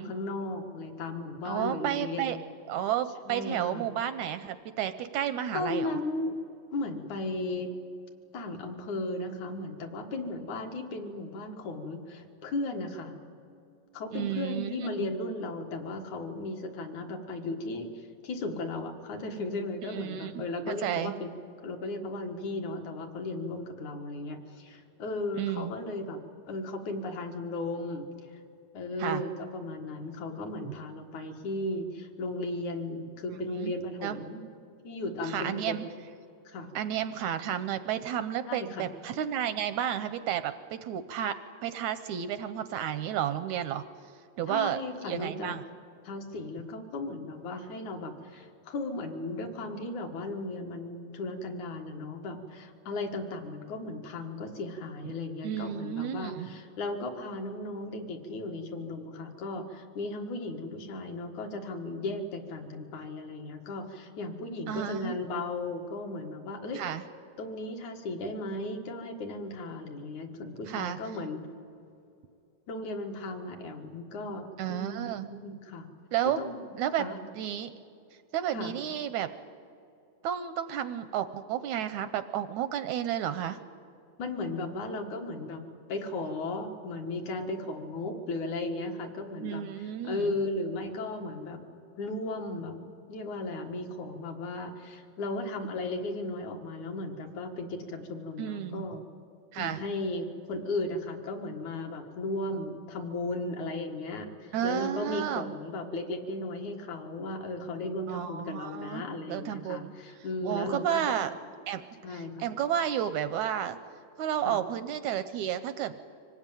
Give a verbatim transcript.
ข้างนอกเลยตามหมู่อ๋อบ้านหรือไปไปอะไรอย่างอ๋อใช่ไปแถวค่ะหมู่บ้านไหนอะคะพี่แต่ใกล้ๆมหาลัยเหรอตอนนั้นเหมือนไปต่างอำเภอนะคะเหมือนแต่ว่าเป็นหมู่บ้านที่เป็นหมู่บ้านของเพื่อนนะคะเขาอืเป็นเพื่อนที่มาเรียนมรุ่นเราแต่ว่าเขามีสถานะแบบอายุที่ที่สูงกว่าเราอ่ะเขาใจะฟิลใช่ไหมอืมก็เหมือนแบบเออเราก็เข้าใจเรียกเขาว่าเป็นเราก็เรียกเขาว่าเป็นพี่เนาะแต่ว่าเขาเรียนร่วมกับเราอะไรเงี้ยเอออืมเขาก็เลยแบบเออเขาเป็นประธานชมรม เออค่ะก็ประมาณนั้นเขาก็เหมือนพาเราไปที่โรงเรียนคืออืมเป็นโรงเรียนประถแล้วมที่อยู่ตามค่ะอันนี้แอมชนบทค่ะอันนี้แอมขาถามหน่อยไปทำแล้วได้ไปแบค่ะบพัฒนายังไงบ้างคะพี่แต่แบบไปถูพาไปทาสีไปทำความสะอาดอย่างนี้เหรอโรงเรียนเหรอหรือใช่ว่าค่ะนอกจากยังไงบ้างทาสีแล้วก็ก็เหมือนแบบว่าให้เราแบบคือเหมือนด้วยความที่แบบว่าโรงเรียนมันทุรกันดารนะเนาะแบบอะไรต่างๆมันก็เหมือนพังก็เสียหายอะไรเงี้อืยก็เหมือนแบบว่ามเราก็พาน้องๆเด็กๆที่อยู่ในชมรมอะค่ะก็มีทั้งผู้หญิงทั้งผู้ชายเนาะก็จะทำแยกแตกต่างกันไปอะไรเงี้ยก็อย่างผู้หญิงอ่ก็จะงานาเบาก็เหมือนแบบว่าเอ้ยค่ะตรงนี้ทาสีได้ไหมก็ให้ไปนั่งทาหรืออะไรเงี้ยส่วนผู้ชายก็ค่ะเหมือน โรงเรียนมันพังอะแอมก็เอืมออค่ะแล้วก็ต้องแล้วแบบค่ะนี้แล้วแบบค่ะนี้นี่แบบต้องต้องทำออกงบยังไงคะแบบออกงบกันเองเลยเหรอคะมันเหมือนแบบว่าเราก็เหมือนแบบไปขอเหมือนมีการไปของบหรืออะไรอย่างเงี้ยค่ะก็เหมือนอืแบบเออมหรือไม่ก็เหมือนแบบร่วมแบบเรียกว่าอะไรอะมีของแบบว่าเราก็ทำอะไรเล็กๆน้อยๆออกมาแล้วเหมือนแบบว่าเป็นกิจกรรมชมรมอืมเนาะก็ค่ะให้คนอื่นนะคะก็เหมือนมาแบบร่วมทำบุญอะไรอย่างเงี้ย เแล้วเราก็มีออของแบบเล็กๆน้อยๆให้เขาว่าเออเขาได้ร่วมอ๋อทำบุญกับเรานะอะไรอเริ่ย่างเงี้ยค่ะมทำบุญอืมอ๋อแล้วเราก็ก็ว่าแอมใช่ค่ะแอมก็ว่าอยู่แบบว่าพอเราออกค่ะพื้นที่แต่ละทีอะถ้าเกิด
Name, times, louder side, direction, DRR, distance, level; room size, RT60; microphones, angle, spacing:
voice 1, 0.0-2.3 3.3-3.9 5.5-6.4 6.7-7.7 8.3-13.2 13.9-21.3 21.6-26.2 26.5-28.1 28.7-34.4 34.8-35.8 36.4-36.7 38.5-38.9 44.5-45.5 46.0-66.8 67.4-71.4 72.7-75.9 76.2-76.6 77.0-77.2 78.5-78.7 84.2-85.6 85.9-89.6 90.0-91.6 92.0-92.8 93.1-99.0 99.6-111.0 112.0-112.5 114.4-114.6, left 2 dB, 60° left, 3 dB, 2.9 m, -36 dB
voice 2, 1.5-2.4 2.7-5.9 14.1-15.1 19.9-20.3 20.7-21.1 25.3-25.7 29.0-29.2 33.5-33.7 34.0-34.2 35.2-35.9 36.8-43.8 44.4-45.6 55.4-56.5 64.7-65.2 66.8-67.0 70.7-71.0 74.6-75.3 76.1-76.4 76.8-77.1 77.4-77.7 78.3-79.3 80.2-83.6 89.4-90.3 98.4-98.9 99.5-99.8 104.5-105.5 108.1-109.9 110.4-111.4 111.7-111.8 112.1-113.8 114.2-116.0, right 10 dB, 75° right, 11 dB, 1.7 m, -32 dB
25.0 x 19.0 x 9.1 m, 2.7 s
omnidirectional pair, 3.9 m